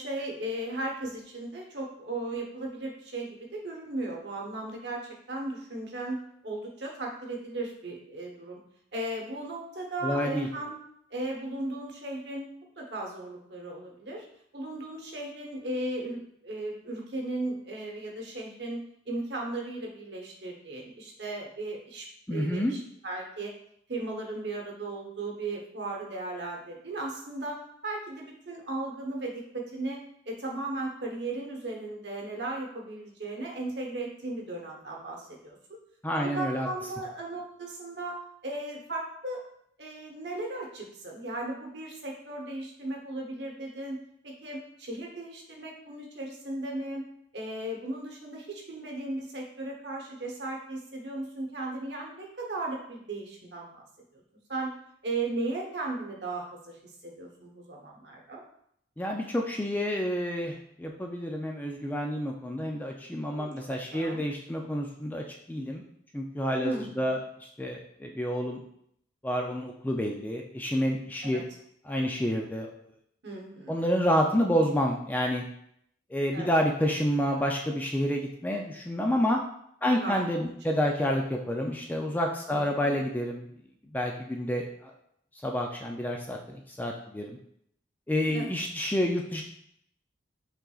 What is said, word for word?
şey, eee, herkes için de çok, ooo, yapılabilir bir şey gibi de görünmüyor. Bu anlamda gerçekten düşüncen oldukça takdir edilir bir, eee, durum. Eee, bu noktada, Kolay eee, değil. hem, eee, bulunduğun şehrin mutlaka zorlukları olabilir. Bulunduğun şehrin, eee, ül eee, ülkenin, eee, ya da şehrin imkânlarıyla birleştirdiğin, işte, bir iş, Hı eee, hı. iş belki firmaların bir arada olduğu bir fuarı değerlendirdiğin, aslında belki de bütün algını ve dikkatini, eee, tamamen kariyerin üzerinde neler yapabileceğine entegre ettiğin bir dönemden bahsediyorsun. Bu Aynen öyle, haklısın. odaklanma, ııı, noktasında, eee, farklı, eee, nelere açıksın? Yani, bu bir sektör değiştirmek olabilir dedin. Peki, şehir değiştirmek bunun içerisinde mi? Eee, bunun dışında hiç bilmediğin bir sektöre karşı cesaretli hissediyor musun kendini? Yani, ne kadarlık bir değişimden bahsediyorsun? Sen, eee, neye kendini daha hazır hissediyorsun bu zamanlarda? Ya, birçok şeyi, eee, yapabilirim. Hem öz güvenliyim o konuda hem de açığım ama Hımm, çok mesela şehir güzel. değiştirme konusunda açık değilim. Çünkü Hımm. hâlihazırda, işte, eee, bir oğlum var, onun okulu belli. Eşimin işi Evet. aynı şehirde. Hı hı. Onların rahatını bozmam. Yani, eee, bir daha Evet. bir taşınma, başka bir şehre gitme düşünmem ama ben kendim Anladım. fedakârlık yaparım. İşte, uzaksa Hı hı. arabayla giderim. Belki günde a sabah akşam birer saatten iki saat giderim. Eee, Evet. iş dışı, yurt dışı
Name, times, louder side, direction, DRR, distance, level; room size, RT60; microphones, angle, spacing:
voice 1, 0.0-6.2 6.4-8.6 8.9-10.7 11.1-12.5 12.8-14.2 14.5-18.8 19.1-23.5 23.9-27.6 27.8-35.8 36.1-39.4 39.8-47.0 47.3-53.8 54.1-54.2 54.5-54.7 55.0-58.4 63.3-63.5 63.9-64.2 66.6-67.0 71.2-71.4 73.2-73.8 76.3-76.5 79.8-80.2 82.5-83.0 88.3-88.5, right 2 dB, 60° right, 0 dB, 1.0 m, -36 dB
voice 2, 10.0-10.5 22.3-22.7 36.0-36.7 59.0-65.8 66.1-68.6 69.2-71.4 71.9-72.7 73.7-75.4 76.1-79.4 79.8-83.5 83.9-84.9 85.4-87.4 88.1-89.4, equal, 10° left, 1 dB, 0.3 m, -29 dB
5.7 x 3.7 x 2.4 m, 0.71 s
head